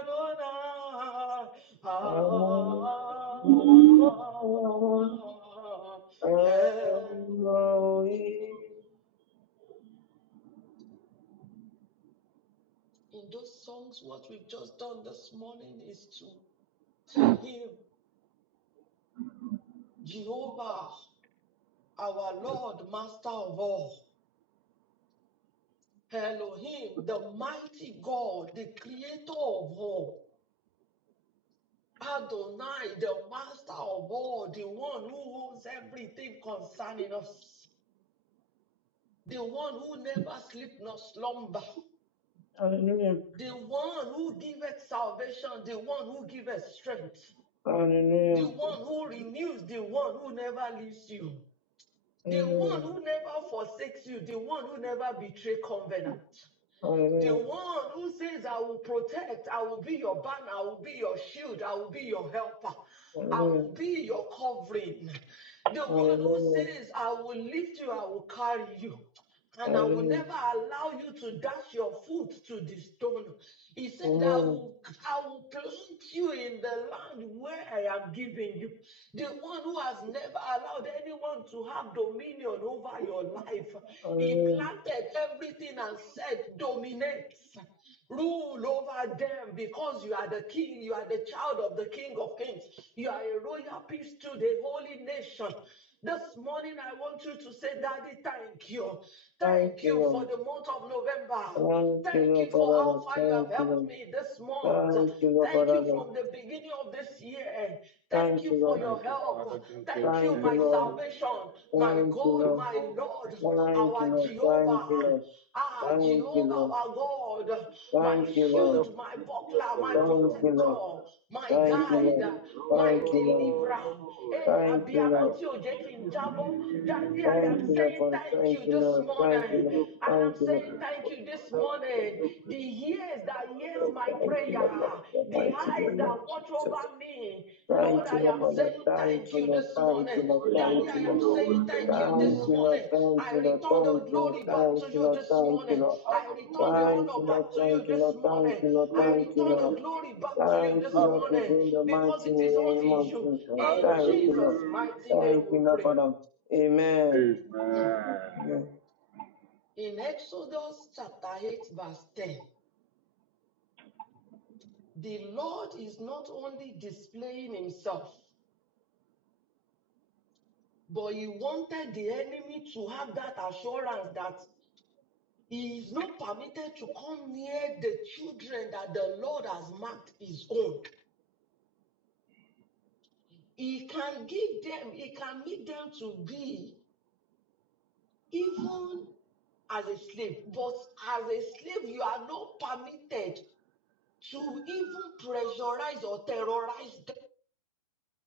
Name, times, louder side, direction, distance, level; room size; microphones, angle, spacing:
voice 1, 0.0-6.0 6.4-8.5 13.1-16.4 17.1-17.7 20.0-21.1 22.0-24.0 26.1-30.1 32.0-37.7 39.3-41.8 43.3-47.3 48.3-51.4 52.3-56.5 57.2-69.0 69.5-87.2 87.5-101.7 102.0-105.0 105.4-113.5 113.7-115.1 115.5-121.0 121.3-122.4 122.7-124.0 124.3-135.0 135.3-140.2 140.5-142.9 143.2-145.8 146.1-148.6 148.9-151.5 151.8-153.3 153.6-155.9 157.7-157.9 159.8-162.4 164.9-168.2 170.9-174.3 175.5-180.8 183.3-186.8 188.3-189.0 189.7-193.3 194.2-197.1, right 3 dB, ahead, 7.1 m, -37 dB
voice 2, 2.0-2.9 3.3-3.7 4.4-5.1 6.2-8.8 42.6-43.2 47.6-48.5 52.2-52.9 56.8-57.4 63.1-63.7 65.9-66.7 69.6-70.2 74.0-74.6 84.0-84.7 99.4-100.2 101.6-103.9 104.6-106.0 108.1-108.8 110.0-110.9 111.7-112.6 113.4-115.2 115.8-116.7 117.9-118.8 119.9-120.8 121.5-122.2 122.7-123.5 124.5-125.3 127.2-129.8 130.1-130.6 133.8-136.2 136.7-136.8 137.7-141.2 141.9-146.0 146.6-149.7 150.4-154.5 155.1-156.1 156.5-157.2 158.4-158.7, left 7 dB, 70° left, 2.3 m, -26 dB
voice 3, 3.4-4.1 5.1-5.2 17.2-17.4 19.2-19.8 37.0-37.1 40.2-40.3 56.1-56.2 65.6-65.7 108.8-108.9 109.3-110.5 110.8-111.0 112.4-112.9 118.3-118.8 119.5-120.8 121.7-124.4 125.1-125.3 126.4-127.7 129.5-129.8 131.5-131.7 132.2-132.3 133.7-133.9 134.7-134.8 138.2-138.4 140.4-142.5 143.7-143.8 146.0-146.2 146.5-147.0 148.9-149.2 149.4-149.8 150.9-151.3 153.6-154.9 157.1-158.5 159.2-159.3, right 18 dB, 45° right, 0.9 m, -27 dB
29.0 x 13.0 x 3.3 m
hypercardioid pair, 125°, 18 cm